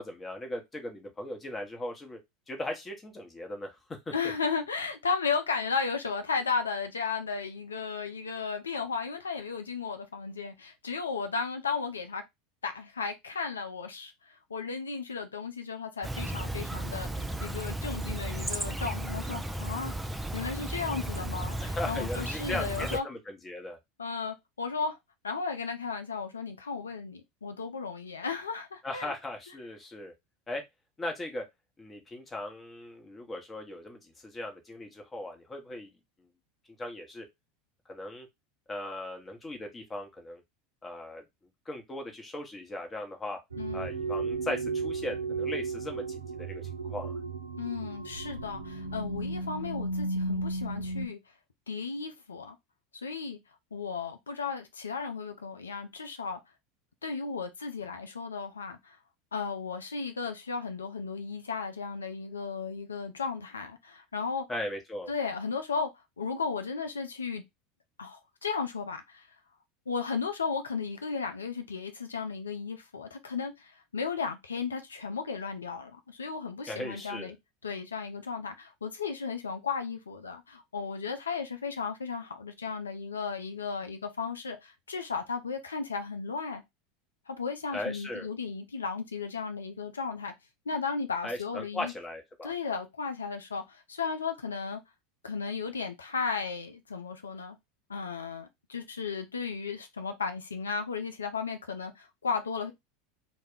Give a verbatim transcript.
怎么样？这个这个你的朋友进来之后，是不是觉得还其实挺整洁的呢？他没有感觉到有什么太大的这样的一个一个变化，因为他也没有进过我的房间。只有我当当我给他打开看了我我扔进去的东西之后，他才非常非常的一个震惊的一个状态。他说啊，原来是这样子的吗？原来是这样子的，这么整洁的。嗯，我说。然后我也跟他开玩笑，我说你看我为了你，我多不容易啊！是是，哎，那这个你平常如果说有这么几次这样的经历之后啊，你会不会嗯平常也是可能呃能注意的地方，可能呃更多的去收拾一下，这样的话呃以防再次出现可能类似这么紧急的这个情况啊？嗯，是的，呃，我一方面我自己很不喜欢去叠衣服，所以。我不知道其他人会不会跟我一样，至少对于我自己来说的话，呃，我是一个需要很多很多衣架的这样的一个一个状态。然后，哎，没错，对，很多时候如果我真的是去，哦，这样说吧，我很多时候我可能一个月两个月去叠一次这样的一个衣服，它可能没有两天它全部给乱掉了，所以我很不喜欢这样的。哎对这样一个状态，我自己是很喜欢挂衣服的，哦，我觉得它也是非常非常好的这样的一个一个一个方式，至少它不会看起来很乱，它不会像哎，是一个是，有点一地狼藉的这样的一个状态。那当你把哎，所有的衣服，能挂起来是吧？对的，挂起来的时候，虽然说可能可能有点太怎么说呢？嗯，就是对于什么版型啊，或者一些其他方面，可能挂多了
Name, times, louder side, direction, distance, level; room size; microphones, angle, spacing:
voice 1, 0.0-2.2 2.5-3.8 4.1-4.2 21.6-23.8 28.8-30.1 30.5-30.6 31.0-31.4 31.8-35.9 36.8-37.3 37.9-38.3 38.7-40.4 40.8-41.2 41.7-43.4 43.7-47.2 64.5-65.1 76.7-77.3 87.7-88.3 91.2-92.5, left 1 dB, 20° left, 0.8 m, -38 dB
voice 2, 4.1-12.2 12.6-19.9 20.3-23.1 24.0-25.0 25.2-29.1 43.6-43.9 47.6-51.2 51.7-52.6 53.0-53.4 53.7-56.4 57.0-59.0 59.3-64.5 65.1-65.9 66.2-67.4 68.0-69.2 69.9-77.4 77.6-86.6 87.3-90.3 90.7-91.9 92.4-94.8 95.2-97.6 97.9-102.7, left 5 dB, 85° left, 0.4 m, -35 dB
Chirp tweet, 16.0-23.0, right 1 dB, 5° right, 0.3 m, -34 dB
sound 1, 43.5-51.1, right 3 dB, 90° right, 0.4 m, -34 dB
2.3 x 2.1 x 3.5 m
hypercardioid pair, 80°, 0 cm